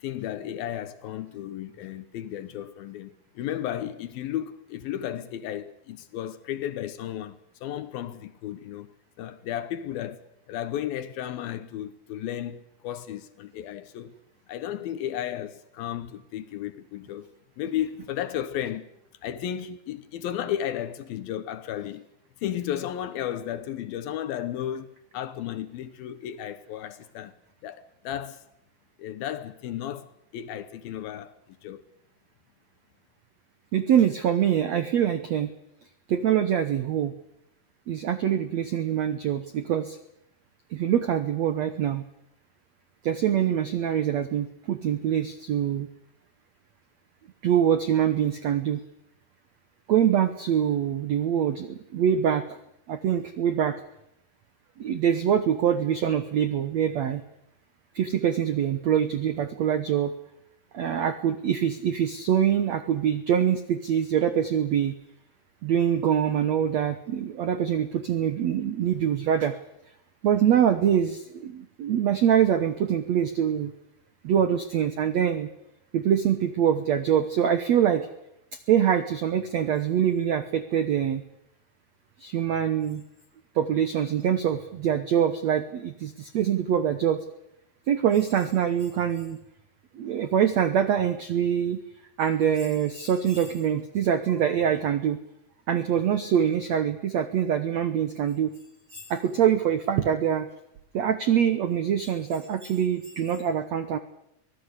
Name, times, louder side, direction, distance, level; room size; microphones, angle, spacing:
voice 1, 0.0-14.1 14.5-18.9 19.2-22.1 22.4-27.3 27.6-28.4 29.0-31.8, left 11 dB, 70° left, 2.5 m, -34 dB
voice 2, 33.7-35.5 36.1-37.1 37.9-40.0 40.7-42.0 43.0-45.9 47.4-48.8 49.9-52.6 52.9-53.7 54.8-57.2 57.9-60.1 60.7-64.9 65.6-69.6 70.2-73.7 74.2-75.5 75.9-78.1 78.7-81.2 82.2-83.0 83.5-87.2 87.9-89.4 89.9-91.8 92.2-95.2 95.7-98.5 98.9-100.5 100.9-104.0, right 9 dB, 80° right, 1.5 m, -24 dB
24.5 x 18.0 x 8.3 m
omnidirectional pair, 4.8 m